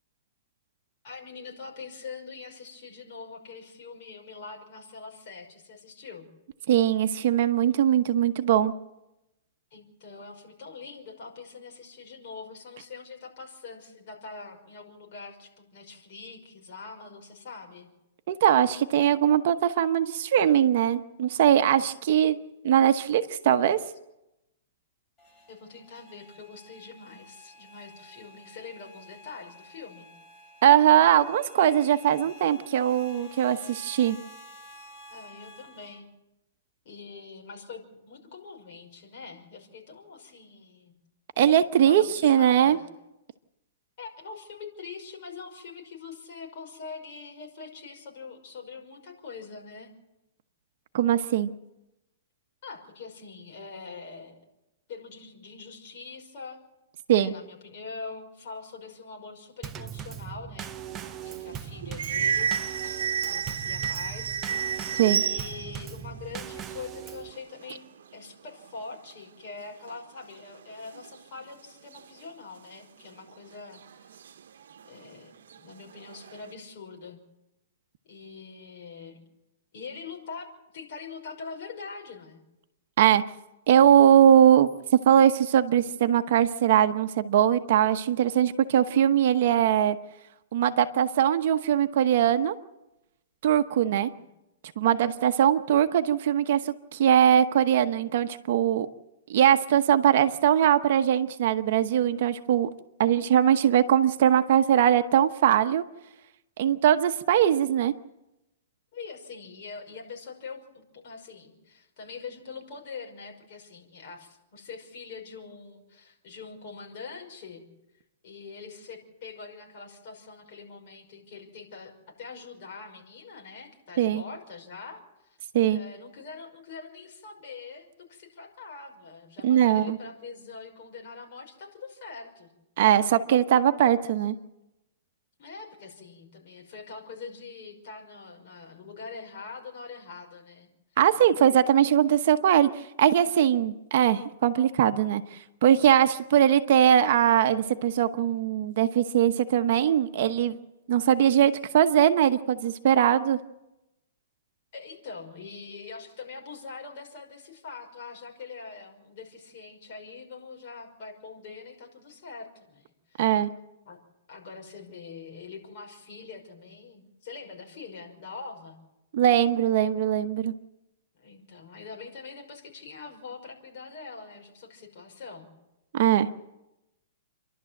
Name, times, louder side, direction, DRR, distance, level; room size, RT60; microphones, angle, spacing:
voice 1, 1.0-6.3 9.7-17.9 25.5-30.1 35.1-36.1 36.8-40.9 41.8-42.8 44.0-49.9 52.6-54.4 54.9-56.6 57.1-60.8 61.2-62.5 62.8-64.7 65.1-74.2 74.8-77.2 78.0-79.2 79.7-80.5 80.7-82.4 94.2-94.3 108.9-117.6 118.2-125.4 125.7-132.5 135.4-140.7 154.7-163.3 163.9-164.0 164.3-168.8 171.1-175.5, left 4 dB, 45° left, 1 dB, 5.6 m, -43 dB
voice 2, 6.7-8.7 18.3-22.4 22.6-23.8 30.6-34.2 41.4-42.8 50.9-51.5 57.1-57.3 65.0-65.2 83.0-83.2 83.7-84.7 85.1-90.0 90.5-92.6 93.4-94.1 94.8-98.9 99.3-102.7 103.0-105.8 106.6-107.9 124.0-124.2 125.5-125.8 129.4-130.0 132.8-134.4 141.0-150.6 150.9-153.4 163.2-163.5 169.1-170.5 175.9-176.3, right 10 dB, 50° right, 9 dB, 1.0 m, -21 dB
sound 1, 25.2-36.0, equal, 20° left, 3.4 m, -51 dB
Drum kit / Snare drum / Bass drum, 59.6-67.3, right 8 dB, 15° right, 0.7 m, -39 dB
sound 2, 60.8-65.8 66.1-66.2 66.4-67.8 68.2-68.3 68.6-69.1 69.9-70.0 70.6-71.4 71.9-72.0 73.1-73.3 73.8-75.2 75.5-76.5, right 7 dB, 75° right, 1.0 m, -32 dB
29.0 x 12.0 x 7.8 m, 0.94 s
hypercardioid pair, 160°, 0 cm